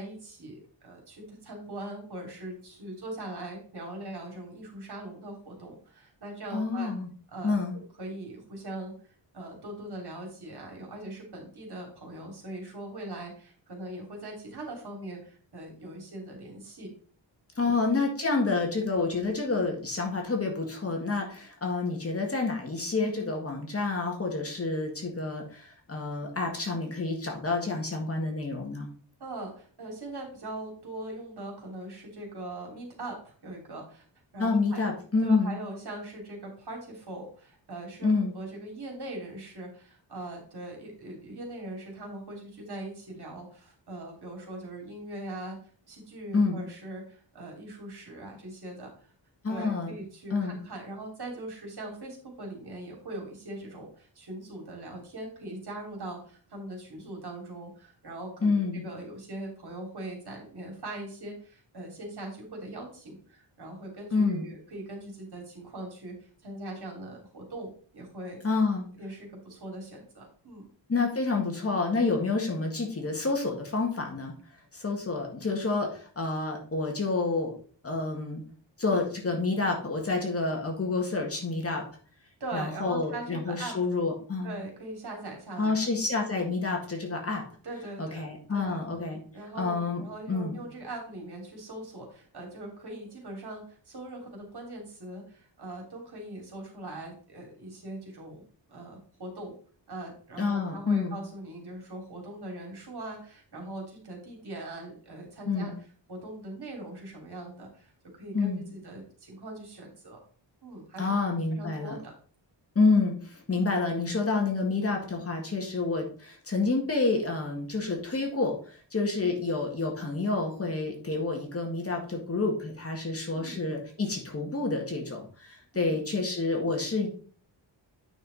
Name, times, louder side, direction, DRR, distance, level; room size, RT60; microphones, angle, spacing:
voice 1, 0.0-6.9 7.3-7.6 8.0-8.9 9.3-16.9 17.5-17.7 29.2-34.0 34.3-34.8 35.2-45.6 45.9-48.9 49.5-68.4 69.0-70.7 82.4-83.8 84.4-85.8 87.6-88.2 88.5-88.8 89.3-98.4 98.7-99.5 99.9-105.7 106.1-110.2 110.6-111.2 111.5-112.1 123.3-123.6 125.7-126.0, right 2 dB, 60° right, 1 dB, 3.3 m, -41 dB
voice 2, 6.5-7.1 7.4-7.8 17.6-28.9 34.4-35.6 38.0-38.3 46.3-46.6 49.4-50.0 50.3-50.6 58.4-58.8 64.1-64.4 68.4-68.8 70.9-74.3 74.7-77.5 77.8-78.4 78.8-81.8 82.5-84.6 85.6-87.4 88.0-89.2 89.6-90.0 90.3-90.6 100.4-101.2 105.5-105.7 108.3-108.6 111.0-112.0 112.8-127.1, left 3 dB, 30° left, 1 dB, 1.9 m, -28 dB
9.1 x 5.7 x 4.1 m, 0.43 s
wide cardioid pair, 170°, 44 cm